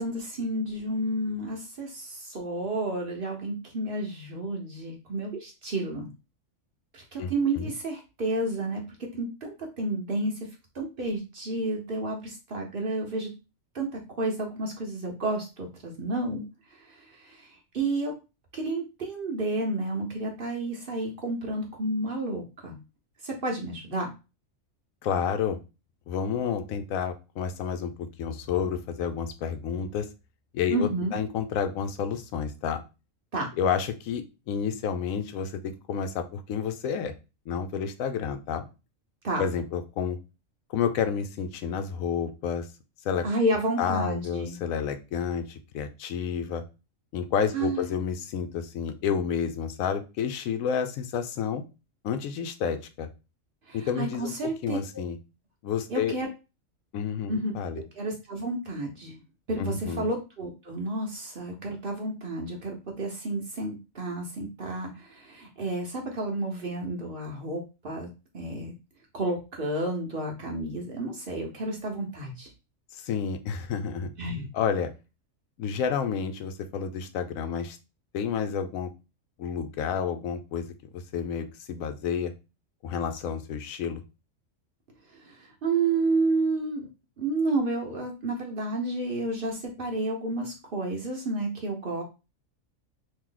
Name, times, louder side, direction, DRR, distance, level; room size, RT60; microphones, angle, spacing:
voice 1, 0.0-6.1 6.9-8.8 9.1-10.3 10.7-13.3 13.7-13.9 14.2-16.4 17.0-18.1 18.5-22.8 23.2-24.1 30.7-31.1 33.3-33.5 39.2-39.4 43.2-44.6 47.5-47.9 53.7-54.8 55.9-56.3 57.3-57.5 58.0-59.2 59.5-68.1 68.3-68.7 69.1-72.5 74.2-74.5 85.2-86.8 87.2-92.0, right 2 dB, 50° right, 0 dB, 0.8 m, -31 dB
voice 2, 7.2-7.7 25.0-25.6 26.1-30.1 30.5-32.8 33.6-37.1 37.5-38.6 39.4-40.2 40.7-42.7 43.0-43.3 43.8-46.6 47.1-51.6 52.0-53.1 53.7-54.3 54.6-55.2 55.6-56.1 56.9-57.8 59.6-60.1 72.9-74.1 74.5-74.9 75.6-77.8 78.1-78.9 79.4-80.7 80.9-82.3 82.8-84.0, left 7 dB, 85° left, 8 dB, 1.0 m, -30 dB
3.0 x 2.7 x 3.7 m, 0.29 s
omnidirectional pair, 1.4 m